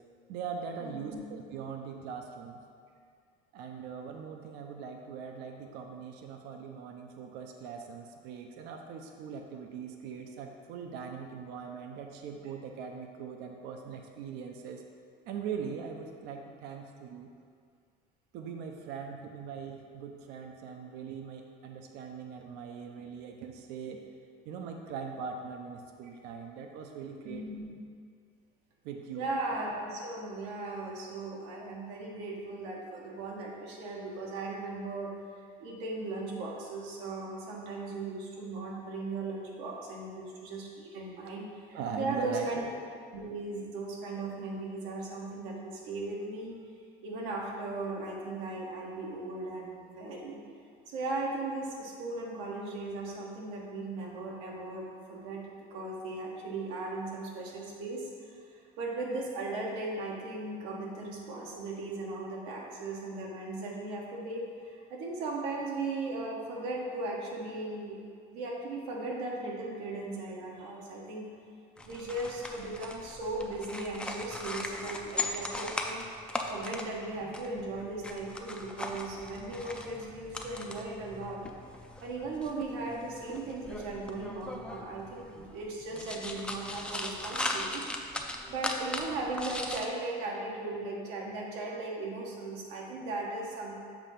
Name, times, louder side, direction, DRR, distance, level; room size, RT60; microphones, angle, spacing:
voice 1, 0.3-2.6 3.5-14.8 15.3-17.3 18.3-24.0 24.5-27.4 28.8-29.4 41.7-42.5, right 6 dB, 70° right, 3 dB, 0.6 m, -41 dB
voice 2, 0.8-1.3 27.2-27.7 29.1-35.1 35.6-41.5 42.0-42.6 43.1-46.6 47.0-50.4 50.9-68.0 68.3-71.3 71.8-76.0 76.5-81.4 82.0-87.9 88.2-93.8, right 2 dB, 90° right, -2 dB, 1.2 m, -37 dB
sound 1, 71.8-89.9, left 2 dB, 5° left, 0.4 m, -39 dB
7.0 x 2.7 x 5.6 m, 2.2 s
cardioid pair, 135°, 18 cm